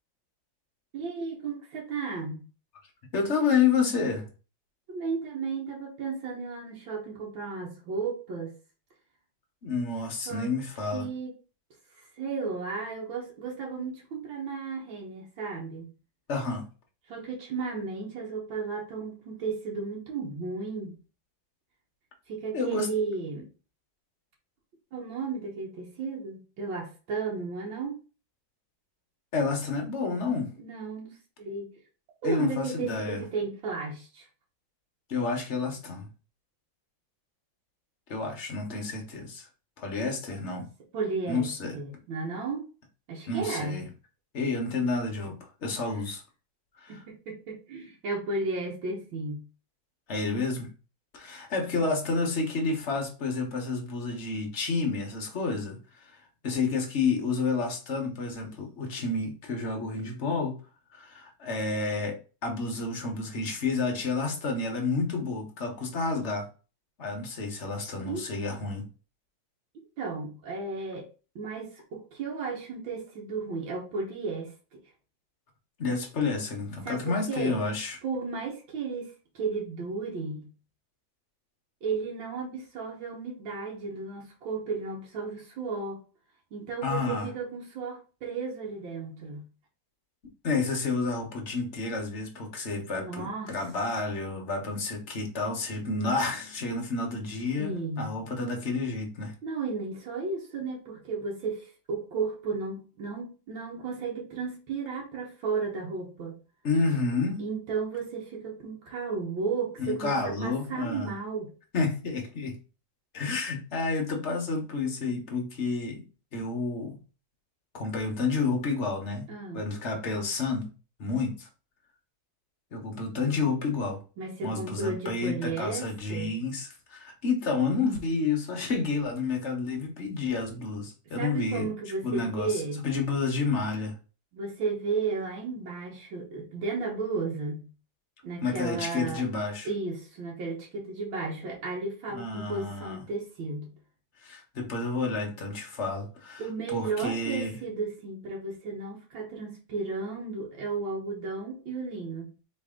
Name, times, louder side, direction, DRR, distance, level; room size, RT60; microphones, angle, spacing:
voice 1, 0.9-2.4 4.9-8.5 10.3-10.5 10.9-11.3 12.0-15.9 17.1-20.9 22.3-23.5 24.9-28.0 30.6-31.7 32.2-34.3 40.3-40.6 40.9-41.5 41.7-42.7 43.1-43.8 46.9-49.4 68.1-68.3 70.0-71.1 71.4-74.8 76.8-77.6 78.0-80.5 81.8-86.0 86.5-89.4 92.9-93.6 97.6-98.1 99.4-106.4 107.4-111.5 119.3-119.6 124.2-126.3 131.2-132.9 134.3-137.7 138.2-139.2 139.6-143.7 146.4-152.3, right 4 dB, 80° right, -1 dB, 1.9 m, -34 dB
voice 2, 3.1-4.3 9.6-11.1 16.3-16.7 22.5-22.9 29.3-30.5 32.2-33.2 35.1-36.1 38.1-39.5 39.8-40.7 41.3-41.8 43.3-43.9 44.3-46.2 46.8-47.0 50.1-50.7 51.1-56.2 56.4-60.6 60.9-62.2 62.4-66.5 67.0-68.9 75.8-78.0 86.8-87.3 90.4-99.3 106.6-107.4 109.8-111.1 111.7-112.6 113.1-116.0 116.3-117.0 117.7-119.3 119.5-120.7 121.0-121.5 122.7-124.0 124.4-131.7 132.0-133.9 138.4-139.7 142.1-143.0 144.2-146.4 146.7-147.6, left 4 dB, 45° left, 2 dB, 1.1 m, -30 dB
4.1 x 3.3 x 3.6 m, 0.34 s
omnidirectional pair, 2.1 m